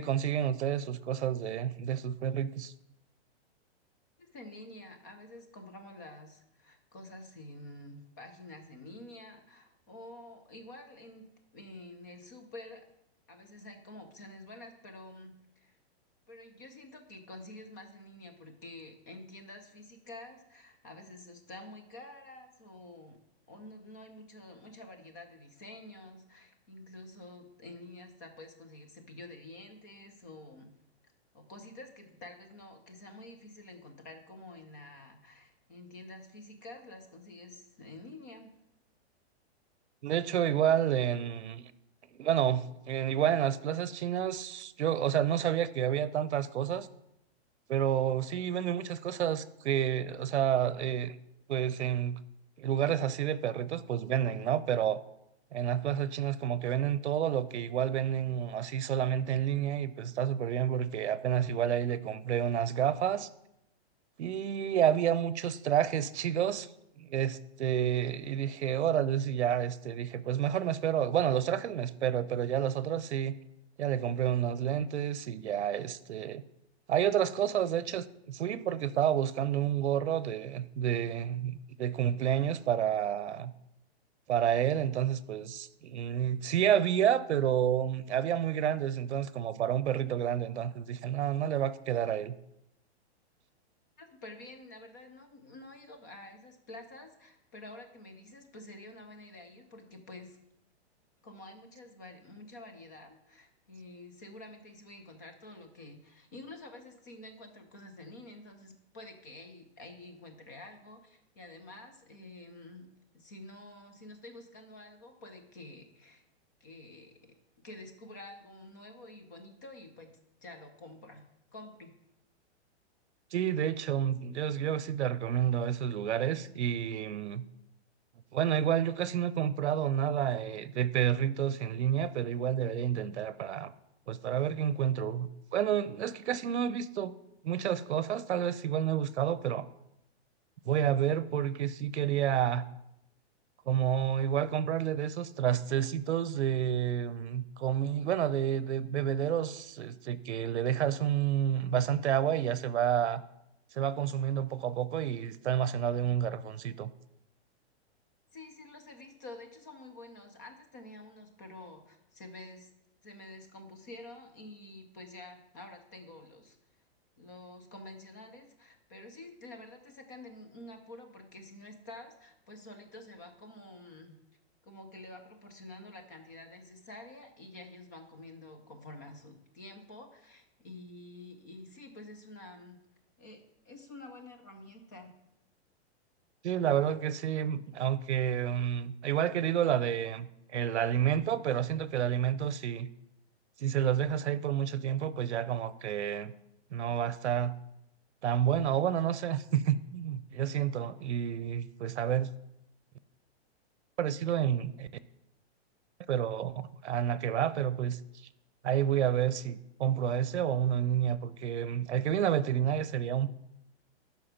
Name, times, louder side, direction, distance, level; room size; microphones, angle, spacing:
voice 1, 0.0-2.7 40.0-41.7 42.1-46.9 47.7-51.1 51.5-52.2 52.6-55.0 55.5-63.3 64.2-66.7 67.0-73.3 73.8-76.4 76.9-83.5 84.3-92.4 123.3-127.4 128.3-133.7 134.1-137.1 137.4-139.7 140.6-142.7 143.7-153.2 153.7-156.9 186.4-192.9 193.6-196.3 196.7-197.5 198.2-202.3 204.0-204.9 206.1-208.0 208.6-213.3, right 10 dB, 85° right, 0.7 m, -29 dB
voice 2, 4.2-11.3 11.5-12.9 13.3-15.8 16.3-23.2 23.5-30.7 31.3-38.5 94.0-100.4 101.2-112.9 113.1-116.2 116.6-117.4 117.6-120.1 120.4-121.2 121.5-121.9 158.3-162.7 163.0-166.6 167.2-174.2 174.6-182.8 183.2-185.1, left 2 dB, 15° left, 0.5 m, -49 dB
12.0 x 4.6 x 5.8 m
hypercardioid pair, 175°, 33 cm